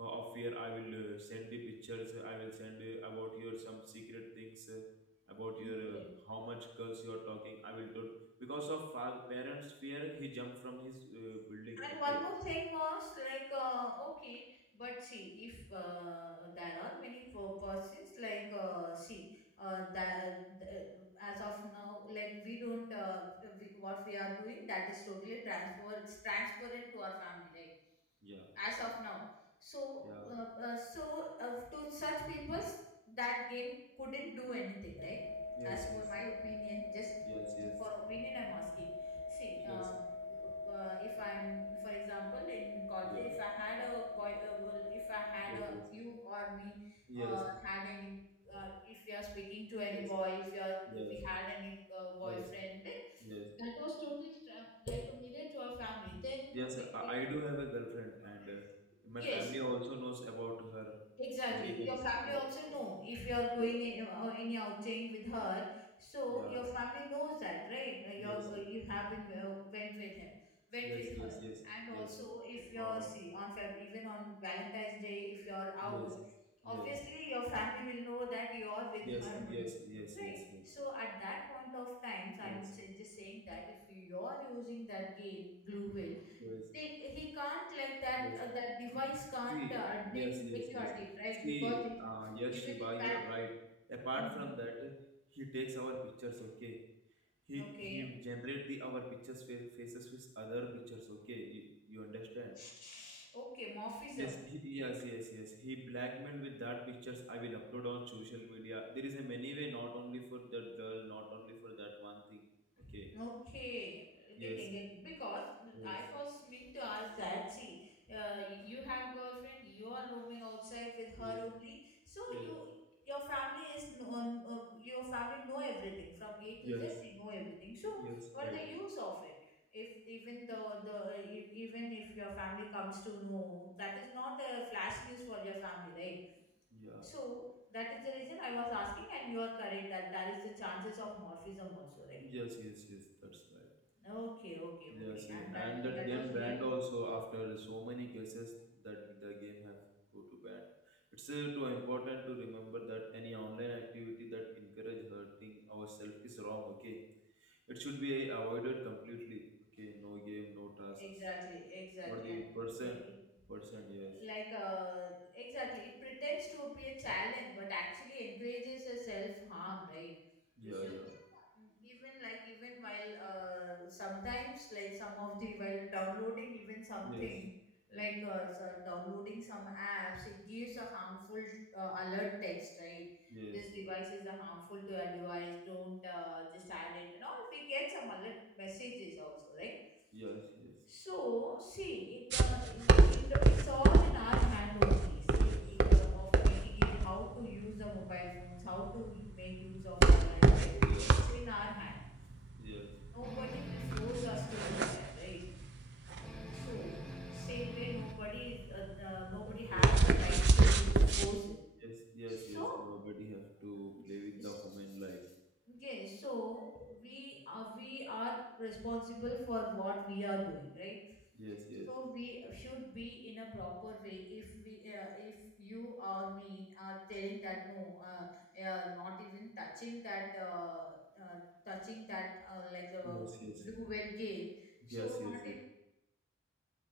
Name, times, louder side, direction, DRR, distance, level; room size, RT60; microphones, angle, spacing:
voice 1, 0.0-4.8 5.3-8.1 8.4-12.2 28.2-28.5 30.0-30.3 35.6-36.0 37.3-37.7 39.6-39.8 43.1-43.3 45.5-45.8 47.1-47.4 49.9-50.0 50.9-51.1 52.2-52.4 53.2-53.5 56.5-58.6 59.0-60.9 61.5-62.0 62.3-62.4 63.6-63.7 66.3-66.6 68.2-68.4 70.8-71.6 71.9-72.1 72.8-73.1 75.8-76.1 76.6-76.9 79.0-80.6 82.4-82.6 86.4-86.6 88.2-88.3 89.5-89.8 90.1-90.9 91.4-93.5 93.9-94.9 95.3-96.8 97.5-102.6 104.1-112.4 112.9-113.1 114.4-114.6 115.7-115.9 121.1-121.4 122.3-122.5 126.6-126.9 128.0-128.6 136.7-137.1 142.2-143.7 144.9-148.5 148.8-149.8 150.1-157.0 157.4-159.4 159.8-161.0 162.0-163.0 163.5-164.1 170.6-171.1 177.0-177.3 183.3-183.6 190.1-190.7 195.3-195.6 200.8-201.1 202.6-202.9 206.7-206.9 209.6-209.9 211.8-215.2 221.3-221.9 233.0-233.6 234.9-235.5, right 1 dB, 80° right, 0 dB, 2.3 m, -44 dB
voice 2, 5.6-6.1 11.8-27.7 28.6-29.2 29.6-32.8 33.1-35.2 35.6-38.9 39.3-48.2 48.4-53.2 53.6-57.1 58.4-58.7 59.1-59.5 61.2-70.3 70.7-71.3 71.6-76.2 76.6-79.7 80.1-80.4 80.6-86.4 86.7-92.0 92.6-93.2 94.2-94.4 97.5-98.1 102.6-104.3 112.8-122.7 123.1-128.0 128.3-129.3 129.7-136.2 137.0-137.4 137.7-142.2 144.0-145.7 145.9-146.6 160.9-162.5 162.8-163.1 164.0-170.1 170.6-177.5 177.9-183.0 183.5-189.7 190.9-202.0 203.1-205.4 206.5-207.0 207.3-211.6 212.3-212.8 214.4-214.5 215.7-221.0 221.9-228.3 228.5-233.3 233.6-235.5, left 1 dB, 45° left, -2 dB, 3.9 m, -43 dB
sound 1, 35.0-45.4, left 3 dB, 80° left, 0.8 m, -43 dB
sound 2, 192.3-211.3, right 2 dB, 60° right, 0.7 m, -28 dB
sound 3, 203.2-205.0 206.2-208.1, equal, 5° left, 1.0 m, -45 dB
18.0 x 9.7 x 2.9 m, 0.84 s
head